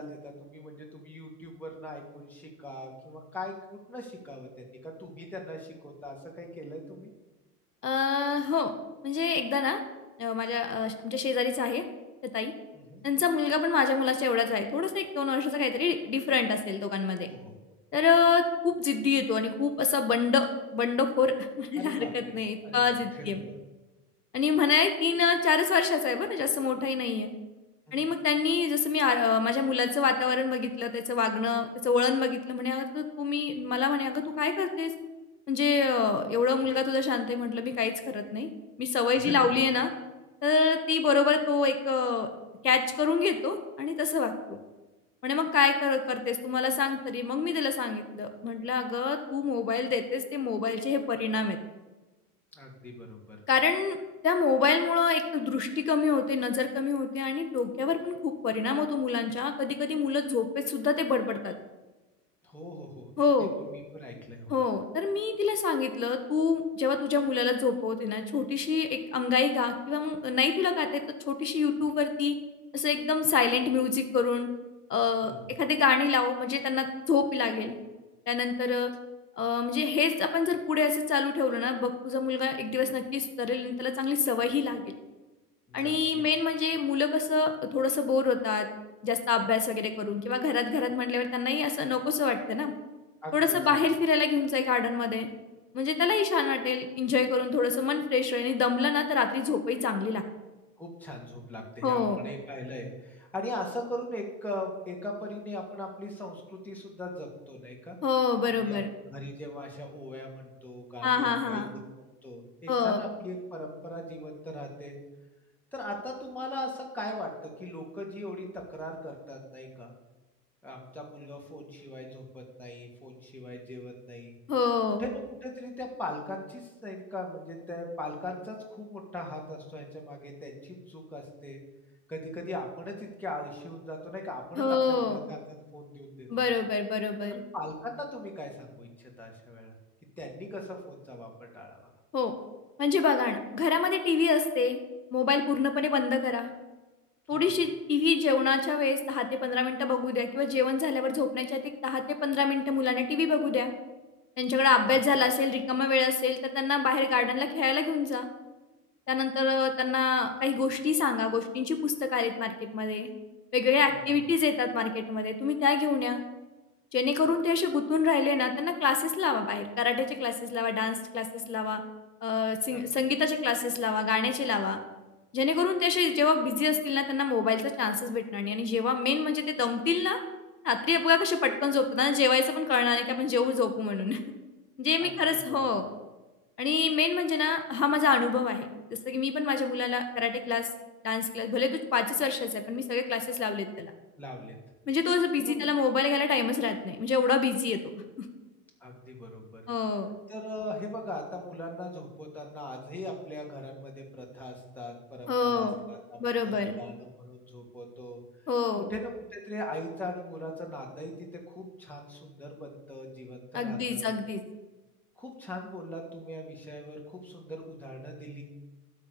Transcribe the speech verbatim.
झालंय का तुम्ही म्हणजे तुम्ही YouTubeवरनं ऐकून शिका किंवा काय कुठनं शिकावं त्यांनी? का तुम्ही त्यांना शिकवता असं काही केलंय तुम्ही? अ, हो. म्हणजे एकदा ना अ, माझ्या अ, आमच्या शेजारीच आहे त्या ताई. हं, हं. त्यांचा मुलगा पण माझ्या मुलाच्या एवढाच आहे. थोडंसं एक दोन वर्षाचा काहीतरी डिफरंट असेल दोघांमध्ये. हो, हो. तर अ, खूप जिद्दी आहे आणि खूप असा बंड बंडखोर म्हणायला अरे हरकत बापरे! नाही. अरे इतका जिद्दी आहे. बापरे! आणि म्हणाय तीन अ, चारच वर्षाचा आहे बरं, जास्त मोठाही नाहीये. हं, आणि मग हं. त्यांनी जसं मी आ माझ्या मुलाचं वातावरण बघितलं, त्याचं वागणं, त्याचं वळण बघितलं. म्हणे, "अगं तुम्ही" मला म्हणे, "अगं तू काय करतेस? म्हणजे अ, एवढा मुलगा तुझा शांत आहे." म्हटलं, "मी काहीच करत नाही. मी सवय जी लावली आहे ना, तर ती बरोबर तो एक कॅच करून घेतो आणि तसं वागतो." म्हणे, "मग काय कर करतेस तू मला सांग तरी." मग मी त्याला सांगितलं. म्हटलं, "अगं तू मोबाईल देतेस, ते मोबाईलचे हे परिणाम आहेत." अगदी बरोबर. कारण त्या मोबाईलमुळं एक दृष्टी कमी होते, नजर कमी होते आणि डोक्यावर पण खूप परिणाम होतो मुलांच्या. कधी-कधी मुलं झोपेत सुद्धा ते बडबडतात. हो, हो, हो. हो. ते पण मी पण ऐकलंय. हो. हो. तर मी तिला सांगितलं, "तू जेव्हा तुझ्या मुलाला झोपवते ना, छोटीशी एक अंगाई गा किंवा मग नाही तुला गाता येत, तर छोटीशी YouTubeवरती असं एकदम सायलेंट म्युझिक करून अ, हो, हो. एखादी गाणी लाव, म्हणजे त्यांना झोप लागेल." त्यानंतर अ, म्हणजे हेच आपण जर पुढे असं चालू ठेवलं ना, बघ तुझा मुलगा एक दिवस नक्कीच सुधारेल आणि त्याला चांगली सवयही लागेल. आणि नक्कीच. मेन म्हणजे मुलं कसं थोडंसं बोर होतात, जास्त अभ्यास वगैरे करून किंवा घरात-घरात म्हटल्यावर त्यांनाही असं नकोसं वाटतं ना. थोडंसं अगदीच, बाहेर अगदीच. फिरायला घेऊन जा गार्डनमध्ये. म्हणजे त्यालाही छान वाटेल, एन्जॉय करून थोडंसं मन फ्रेश होईल आणि दमलं ना, तर रात्री झोपही चांगली लागते. खूप छान झोप लागते हे हो. आपणही पाहिलंय. आणि असं करून एक अ, एका परीने आपण आपली संस्कृती सुद्धा जपतो नाही का? हो, म्हणजे बरोबर. आपण घरी जेव्हा अशा ओव्या म्हणतो, हां, गाणी हां, अंगाई हां. गीत म्हणतो, एक छान हो. आपली एक परंपरा जिवंत राहते. तर आता तुम्हाला असं काय वाटतं, की लोकं जी एवढी तक्रार करतात नाही का? आमचा मुलगा फोनशिवाय झोपत नाही, फोनशिवाय जेवत नाही. कुठे ना हो. कुठेतरी त्या पालकांचीच नाही का म्हणजे त्या पालकांचाच खूप मोठा हात असतो ह्याच्यामागे, त्यांचीच चूक असते. कधी-कधी आपणच इतके आळशी होऊन जातो नाही का, आपणच आपल्या हो. मुलाच्या हातात फोन देऊन देतो. बरोबर, तर बरोबर. पालकांना तुम्ही काय सांगू इच्छिता अशा वेळेला, की त्यांनी कसा फोनचा वापर टाळावा? हो. म्हणजे बघा ना, घरामध्ये टीव्ही असते, मोबाईल पूर्णपणे बंद करा. हो, थोडीशी हो. टीव्ही जेवणाच्या वेळेस दहा ते पंधरा मिनिटं बघू द्या किंवा जेवण झाल्यावर झोपण्याच्या आधी एक दहा ते पंधरा मिनिटं मुलांना टीव्ही बघू द्या. त्यांच्याकडे अभ्यास झाला असेल, रिकामा वेळ असेल, तर त्यांना बाहेर गार्डनला खेळायला घेऊन जा. त्यानंतर अ, त्यांना काही गोष्टी सांगा. गोष्टींची पुस्तकं आहेत मार्केटमध्ये. वेगवेगळ्या हो ना. ॲक्टिव्हिटीज येतात मार्केटमध्ये. तुम्ही त्या घेऊन या. जेणेकरून ते असे गुंतून राहिले ना, त्यांना क्लासेस लावा बाहेर. कराटेचे क्लासेस लावा, डान्स क्लासेस लावा, अ, सिंग अगदी. संगीताचे क्लासेस लावा, गाण्याचे लावा. जेणेकरून ते असे जेव्हा बिझी असतील ना, त्यांना मोबाईलचा चान्सच भेटणार नाही आणि जेव्हा मेन म्हणजे ते दमतील ना, रात्री बघा कसे पटकन झोपतात आणि जेवायचं पण कळणार नाही, की आपण जेवू झोपू म्हणून. म्हणजे मी अगदी खरंच हो. बरोबर. आणि मेन म्हणजे ना, हा माझा अनुभव आहे. जसं की मी पण माझ्या मुलाला कराटे क्लास, डान्स क्लास भले तो पाचच वर्षाचा आहे, पण मी सगळे क्लासेस लावलेत त्याला. लावलेत. म्हणजे तो असं बिझी, त्याला मोबाईल घ्यायला टाईमच राहत नाही. म्हणजे एवढा बिझी आहे तो. अगदी बरोबर. हो. तर अ, हे बघा आता मुलांना झोपवताना आजही आपल्या घरांमध्ये प्रथा असतात, हो. परंपरा असतात. आपण जसं बरोबर. गाणं म्हणून झोपवतो. हो. कुठे ना कुठेतरी आईचं आणि मुलाचं नातंही तिथे खूप छान सुंदर बनतं, जिवंत अगदीच, राहतं. अगदीच. खूप छान बोललात तुम्ही या विषयावर. खूप सुंदर उदाहरणं दिली.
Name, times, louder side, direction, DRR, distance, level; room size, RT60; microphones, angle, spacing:
voice 1, 0.0-7.1 12.7-13.1 17.3-17.6 21.8-22.4 22.6-23.5 27.9-28.1 39.1-39.5 52.5-53.4 62.4-63.1 63.6-64.6 75.2-75.4 85.7-86.2 93.2-93.6 100.8-108.0 108.5-108.8 109.1-111.6 112.2-114.9 115.7-119.9 120.6-124.3 124.9-131.6 132.1-135.4 135.7-136.3 137.5-139.7 140.2-141.9 147.3-147.5 154.9-155.0 163.9-164.0 172.7-172.8 185.0-185.4 194.2-194.5 195.4-195.7 198.8-199.6 200.3-206.2 206.4-208.2 208.8-214.1 215.2-218.4, left 1 dB, 5° left, -2 dB, 2.7 m, -40 dB
voice 2, 7.8-8.7 9.0-9.8 10.2-11.8 12.2-12.5 13.0-17.3 17.9-23.4 24.3-27.3 27.9-34.9 35.5-38.5 38.8-39.9 40.4-42.3 42.6-44.6 45.2-51.6 53.5-54.0 54.2-61.5 63.2-63.5 64.5-72.3 72.7-74.5 74.9-77.8 78.3-78.9 79.4-84.9 85.7-88.7 89.0-92.7 93.3-95.3 95.7-100.2 101.8-102.2 108.0-108.9 111.0-111.7 112.7-113.0 124.5-125.0 134.6-135.2 136.3-137.4 142.1-142.3 142.8-144.8 145.1-146.5 147.3-153.7 154.4-158.3 159.1-163.1 163.5-166.2 166.9-171.8 172.2-174.8 175.3-180.2 180.6-184.2 184.8-185.8 186.6-188.7 189.1-190.7 191.0-193.9 194.9-197.8 199.7-200.1 205.3-205.8 206.2-206.8 208.5-208.9 213.5-214.4, left 5 dB, 80° left, 7 dB, 1.3 m, -27 dB
12.5 x 4.9 x 8.5 m, 1.1 s
figure-of-eight pair, 85°, 48 cm